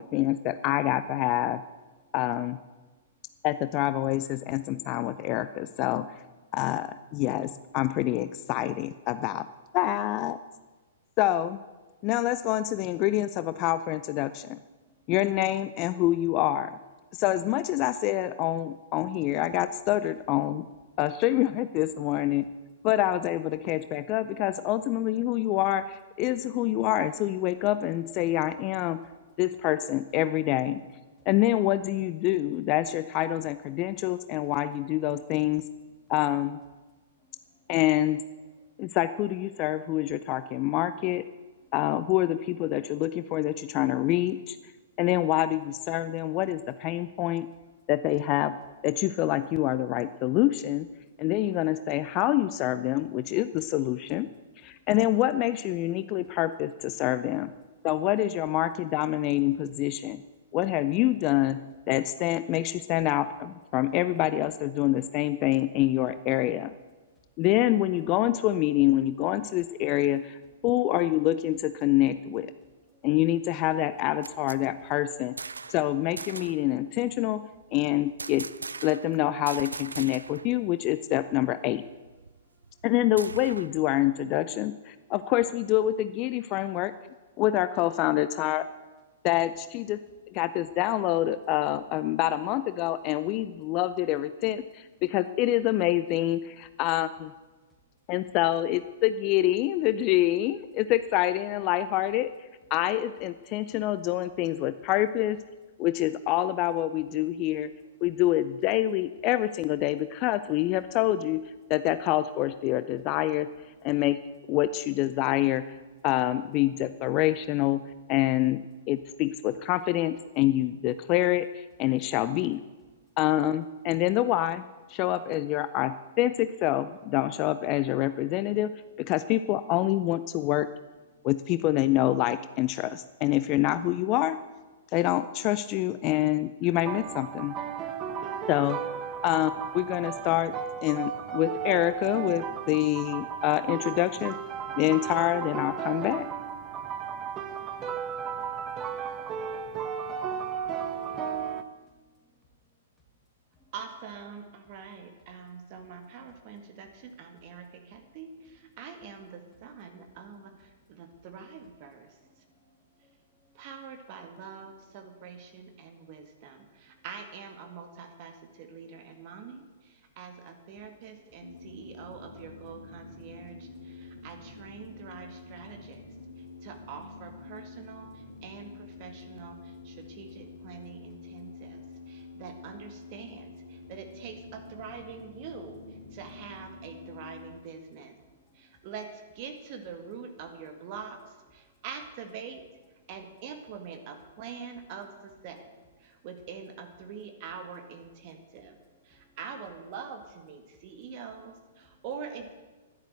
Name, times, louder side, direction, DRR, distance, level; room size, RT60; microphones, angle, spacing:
voice 1, 0.0-1.6 2.1-2.6 3.4-6.2 6.5-9.5 9.7-10.4 11.2-11.6 12.0-14.6 15.1-16.8 17.2-20.7 21.0-22.5 22.8-29.0 29.4-30.8 31.3-35.7 36.1-36.6 37.7-38.2 38.8-41.2 41.7-44.6 45.0-47.5 47.9-48.6 48.8-50.9 51.2-54.3 54.6-57.5 57.8-60.2 60.5-66.7 67.4-70.4 70.6-72.5 73.0-78.5 78.8-81.8 82.8-86.9 87.4-88.7 89.2-90.0 90.3-97.3 98.1-102.3 102.7-105.4 105.8-107.7 108.0-113.5 113.8-114.2 114.5-115.8 116.0-117.8 118.1-122.6 123.2-124.6 124.9-130.7 131.2-134.4 134.9-137.6 138.5-138.8 139.2-140.5 140.8-144.4 144.8-146.3, left 15 dB, 35° left, 13 dB, 0.4 m, -26 dB
voice 2, 14.8-15.1 20.9-21.0 22.3-22.5 28.9-29.1 31.1-31.3 37.2-37.8 38.5-39.0 41.6-41.7 47.8-47.9 51.0-51.3 54.6-54.9 56.0-56.2 56.9-57.1 60.0-60.1 67.0-67.1 72.5-73.1 77.1-77.3 77.6-77.7 82.3-82.9 89.9-90.4 103.5-103.7 105.8-105.9 107.2-108.0 113.7-114.0 116.0-116.1 123.0-123.1 124.9-125.0 131.1-131.3 135.7-135.8 144.6-144.8 146.6-148.4 149.0-150.0 151.3-152.8 153.5-153.7 154.5-156.9 157.2-157.3 157.9-158.9 160.0-161.2 162.2-166.1 166.4-167.1 168.5-169.7 169.9-170.1 170.7-172.7 172.9-174.3 175.1-176.4 177.4-178.6 179.5-182.4 183.8-184.7 186.1-186.2 186.7-187.1 188.2-188.9 190.4-190.9 191.6-191.8 193.0-193.5 195.7-196.2 197.0-197.5 198.1-199.4 201.3-202.1, left 1 dB, 5° left, -1 dB, 2.7 m, -68 dB
sound 1, 73.9-75.9 76.2-76.7 78.2-79.2 79.5-80.5 80.8-80.9 81.2-83.8, right 4 dB, 85° right, 0.3 m, -40 dB
sound 2, 136.7-151.6, right 7 dB, 25° right, 1.0 m, -35 dB
voice 3, 153.7-162.1 163.6-176.1 176.6-178.1 178.4-185.8 186.1-188.1 188.5-192.6 193.1-195.7 196.0-198.8 199.1-202.5, right 6 dB, 45° right, 6 dB, 1.9 m, -44 dB
sound 3, 171.4-187.5, left 3 dB, 85° left, 2.0 m, -47 dB
11.0 x 10.5 x 7.9 m, 1.2 s
figure-of-eight pair, 115°, 0 cm